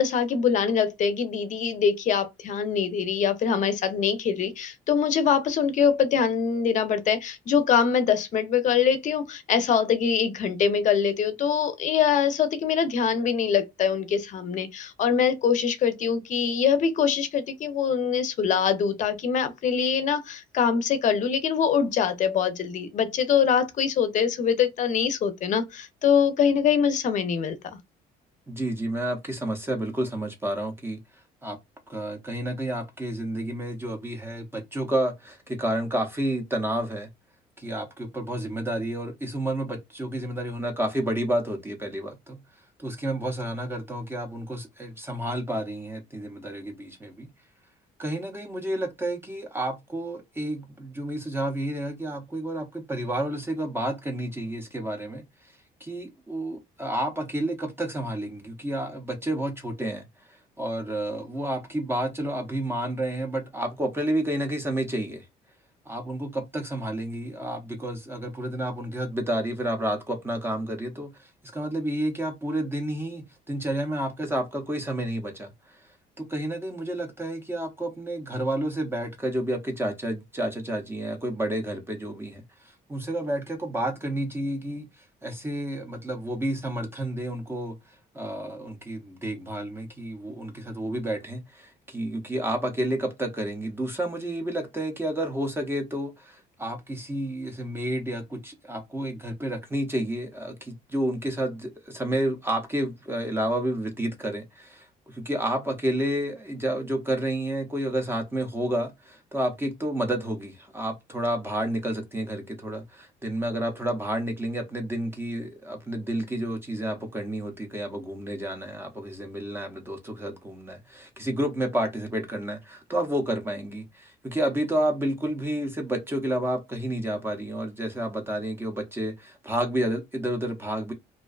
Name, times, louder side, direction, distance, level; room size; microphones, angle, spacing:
voice 1, 0.0-27.6, left 7 dB, 50° left, 0.5 m, -23 dB
voice 2, 28.5-31.0 31.4-31.6 31.9-37.1 37.6-42.4 42.8-47.3 48.0-55.2 55.8-65.3 65.9-75.8 76.2-130.9, right 1 dB, 15° right, 0.6 m, -30 dB
2.5 x 2.2 x 2.3 m
cardioid pair, 110°, 17 cm